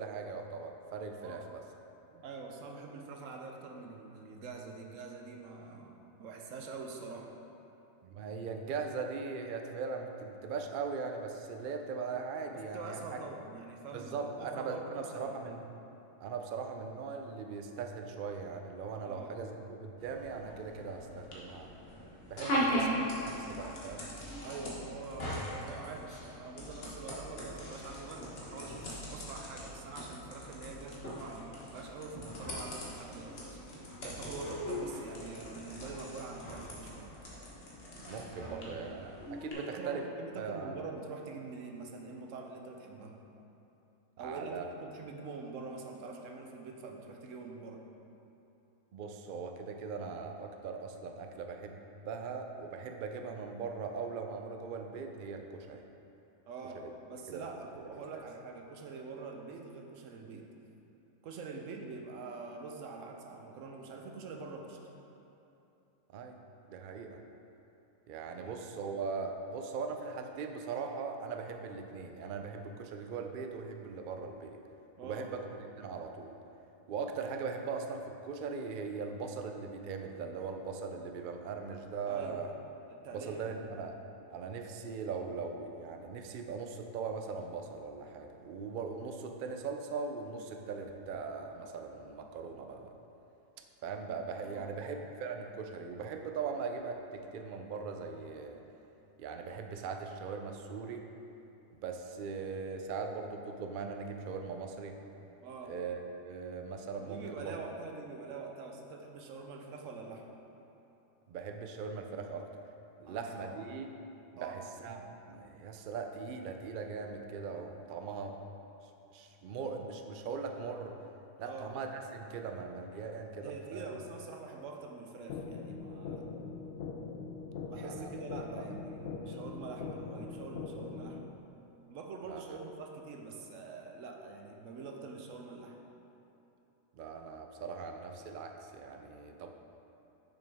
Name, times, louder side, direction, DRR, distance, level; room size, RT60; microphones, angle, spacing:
voice 1, 0.0-1.6 2.1-2.2 8.0-13.2 13.9-15.6 16.2-21.8 22.3-22.9 23.2-24.1 38.0-40.0 40.4-40.8 44.2-44.6 48.9-51.8 52.0-55.8 56.8-56.9 57.3-57.5 58.1-58.2 66.1-66.4 66.7-67.2 68.1-74.6 75.0-76.4 76.9-82.5 83.1-84.0 84.3-92.9 93.8-98.6 99.2-101.0 101.7-105.0 105.6-106.0 106.2-107.6 111.3-112.5 113.0-113.9 114.3-118.4 119.1-121.0 121.4-123.9 127.7-128.2 128.5-128.6 132.3-132.6 136.9-139.5, right 5 dB, 90° right, 4 dB, 0.4 m, -40 dB
voice 2, 2.2-7.3 12.5-15.6 19.0-19.3 22.4-22.9 24.4-33.6 34.0-37.1 38.0-38.1 38.4-39.0 39.5-43.2 44.2-47.9 56.5-60.5 61.2-64.8 68.4-68.6 75.0-75.3 82.1-82.4 82.9-83.6 94.4-94.7 105.4-105.8 107.0-110.3 113.1-113.6 114.4-114.6 121.4-121.7 123.4-126.3 127.7-131.2 131.9-135.8, right 4 dB, 70° right, 2 dB, 1.0 m, -45 dB
sound 1, 20.0-39.5, equal, 50° left, 1.4 m, -40 dB
sound 2, 125.3-131.3, left 4 dB, 65° left, 0.6 m, -42 dB
6.7 x 6.1 x 3.5 m, 2.9 s
omnidirectional pair, 1.4 m